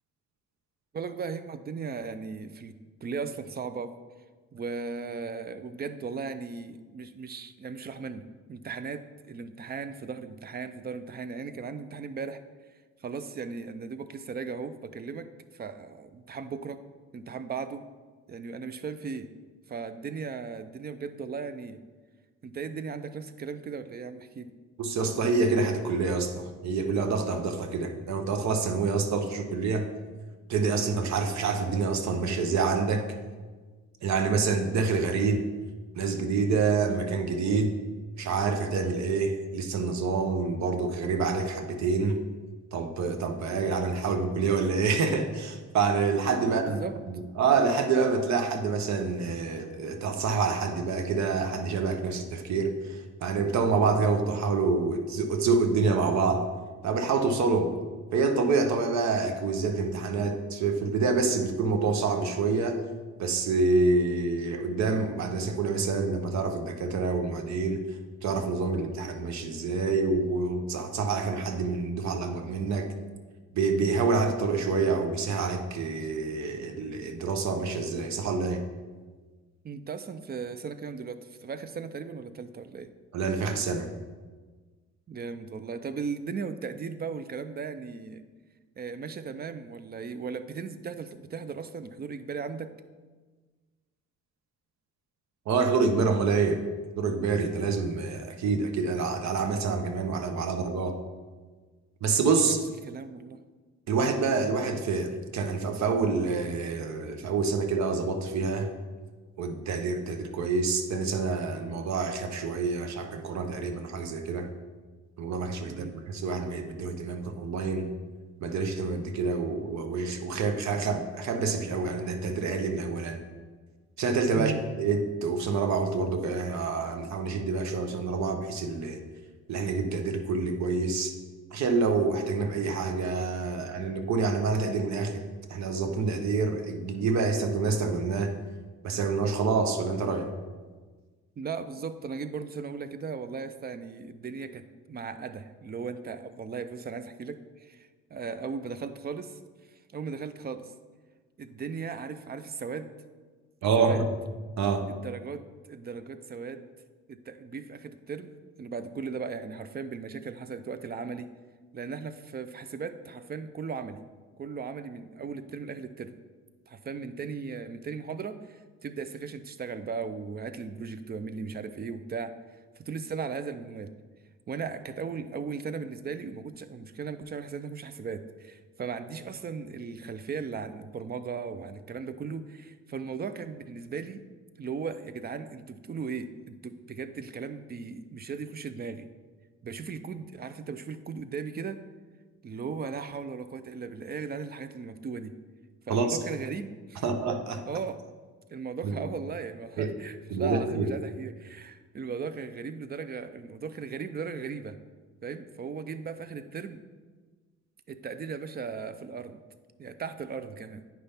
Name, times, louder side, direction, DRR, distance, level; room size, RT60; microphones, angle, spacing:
voice 1, 0.9-3.9 4.5-12.4 13.0-16.8 17.1-17.9 18.3-19.3 19.7-21.8 22.4-24.5 46.4-47.0 79.6-82.9 85.1-88.2 88.8-92.7 102.4-102.6 102.9-103.4 115.7-116.0 124.3-124.6 141.4-149.4 149.9-150.7 151.4-152.9 153.8-154.0 154.9-156.7 157.1-158.3 158.6-161.3 161.7-164.0 164.4-166.2 166.7-172.3 172.8-173.9 174.5-184.2 184.6-189.1 189.6-191.8 192.4-195.4 195.9-197.0 197.7-198.0 198.5-204.8 205.2-206.8 207.9-209.4 209.8-210.8, right 5 dB, 30° right, 12 dB, 0.5 m, -37 dB
voice 2, 24.8-29.9 30.5-33.1 34.0-35.4 35.9-37.7 38.2-42.2 42.7-46.8 47.1-56.4 56.8-57.7 58.1-62.8 63.2-67.8 68.2-72.9 73.5-78.6 83.1-83.9 95.5-96.6 97.0-100.9 102.0-102.6 103.9-108.7 109.4-114.5 115.2-117.9 118.4-123.2 124.0-129.0 129.5-131.1 131.5-135.2 135.5-138.3 138.8-140.3 153.6-154.1 154.6-154.9 195.9-196.2 197.0-197.6 198.8-198.9 199.8-199.9 200.3-200.9, right 4 dB, 65° right, 6 dB, 0.9 m, -27 dB
9.2 x 5.6 x 3.5 m, 1.4 s
cardioid pair, 90°, 30 cm